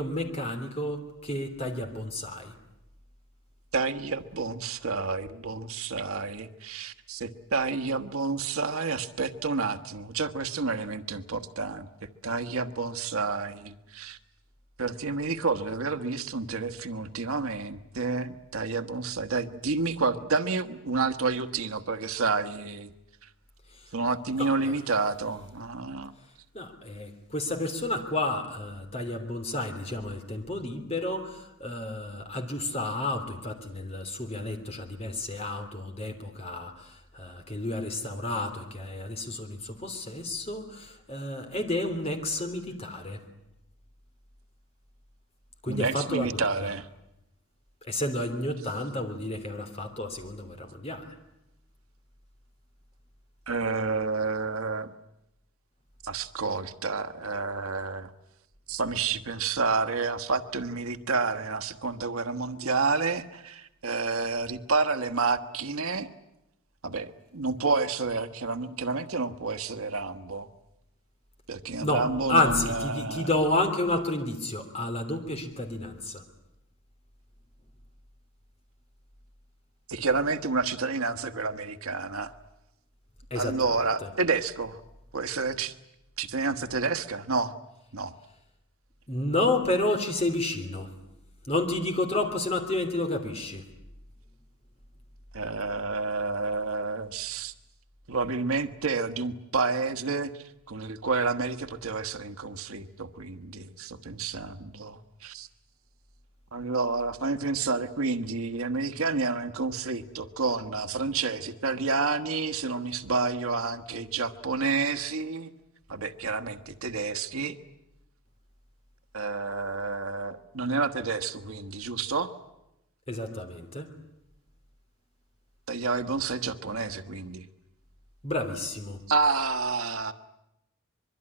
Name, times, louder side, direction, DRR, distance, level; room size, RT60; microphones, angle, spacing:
voice 1, 0.0-2.5 23.7-23.9 24.4-24.8 26.5-43.2 45.6-46.7 47.8-51.1 71.8-76.2 83.3-83.7 84.0-84.1 89.1-90.9 91.4-93.6 123.1-123.9 128.2-129.0, left 2 dB, 30° left, 5 dB, 3.2 m, -31 dB
voice 2, 3.7-11.9 12.2-14.2 14.8-22.9 23.9-26.1 45.7-46.8 53.5-54.9 56.0-58.1 58.7-66.1 66.8-70.5 71.5-73.3 79.9-82.3 83.3-84.8 85.1-85.7 86.2-87.5 87.9-88.1 95.3-97.5 98.1-100.3 100.7-105.5 106.5-115.5 115.9-117.6 119.1-122.3 125.7-127.5 129.1-130.1, right 4 dB, 85° right, 7 dB, 1.3 m, -29 dB
24.5 x 22.5 x 9.9 m, 0.87 s
head